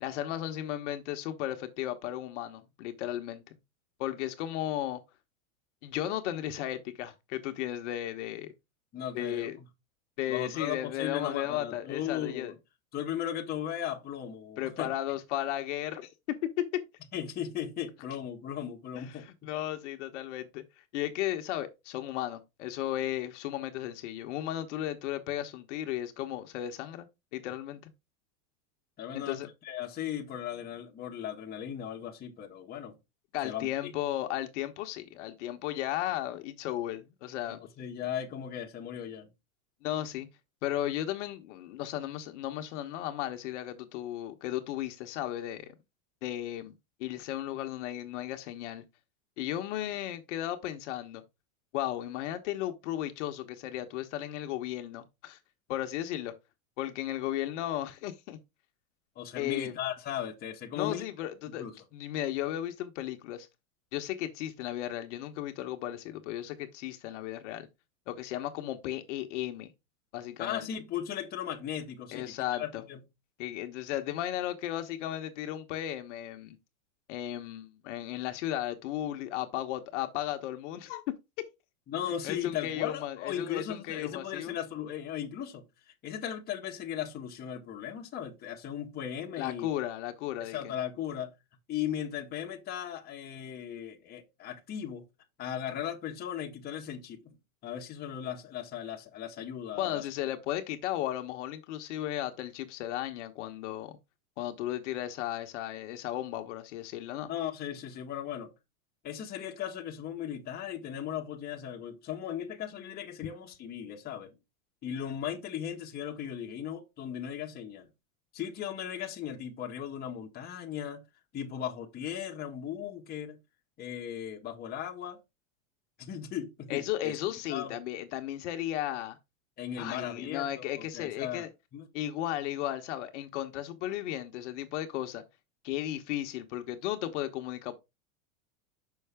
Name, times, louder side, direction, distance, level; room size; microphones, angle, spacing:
voice 1, 0.0-3.4 4.0-5.0 5.8-8.5 9.1-9.6 10.2-12.5 14.6-16.8 18.9-20.6 20.9-27.1 27.3-27.8 29.1-29.5 33.3-37.6 39.8-40.3 40.6-45.7 46.2-46.7 47.0-48.8 49.4-51.2 51.7-55.4 55.7-56.3 56.8-58.4 59.3-59.7 60.7-63.5 63.9-67.7 68.1-69.7 70.1-70.7 72.1-72.8 73.4-76.6 77.1-81.5 82.2-84.6 89.4-90.7 99.8-104.0 104.4-107.3 126.7-129.2 129.8-131.5 131.9-135.2 135.6-137.7, left 13 dB, 60° left, 1.0 m, -35 dB
voice 2, 8.9-9.7 10.3-12.5 12.9-14.9 17.1-19.5 29.0-33.0 33.4-33.9 37.6-39.3 59.2-61.1 61.6-61.8 70.4-73.0 81.9-85.7 86.0-89.7 90.4-91.3 91.7-95.1 95.4-97.4 97.6-100.0 107.3-108.5 109.0-114.4 114.8-117.9 118.3-121.0 121.3-123.4 123.8-125.2 126.0-127.1 127.5-127.8 129.6-131.5 131.7-131.9, left 9 dB, 25° left, 1.1 m, -37 dB
6.3 x 5.7 x 3.5 m
supercardioid pair, 145°, 41 cm